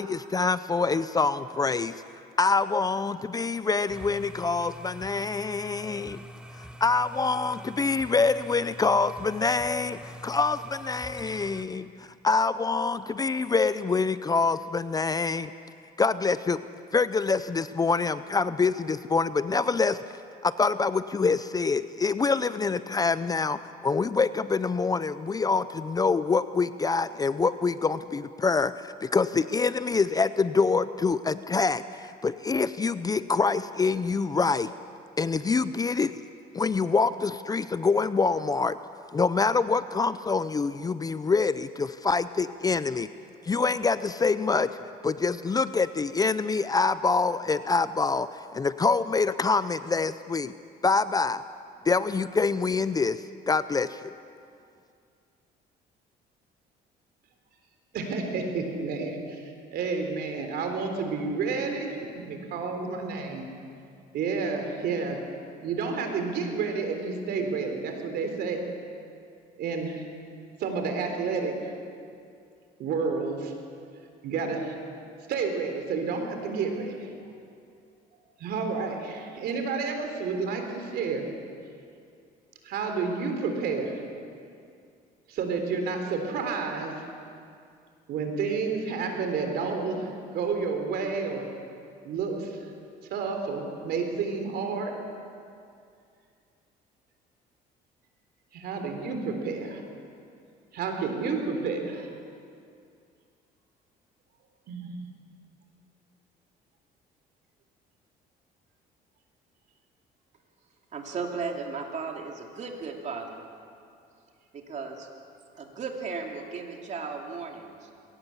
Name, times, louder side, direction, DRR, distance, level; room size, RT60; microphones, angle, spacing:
voice 1, 0.0-1.9 2.4-6.2 6.6-15.5 16.0-16.6 16.9-20.0 20.4-34.7 35.2-36.2 36.5-38.8 39.1-43.1 43.4-44.7 45.0-50.5 50.8-51.4 51.8-54.1, left 4 dB, 20° left, 14 dB, 0.5 m, -26 dB
sound 1, 3.9-11.7, equal, 5° right, 1.1 m, -45 dB
voice 2, 57.9-63.5 64.1-65.2 65.6-68.6 69.6-70.1 70.6-71.7 72.8-73.5 74.2-74.8 75.3-77.1 78.4-81.3 82.6-84.0 85.3-87.1 88.1-91.4 92.0-92.7 93.1-94.9 98.5-99.8 100.7-102.1 104.7-105.0, right 4 dB, 70° right, 4 dB, 3.6 m, -30 dB
voice 3, 110.9-113.4 114.5-115.1 115.5-117.9, right 4 dB, 45° right, 2 dB, 3.0 m, -35 dB
22.0 x 18.0 x 7.1 m, 2.4 s
cardioid pair, 110°, 17 cm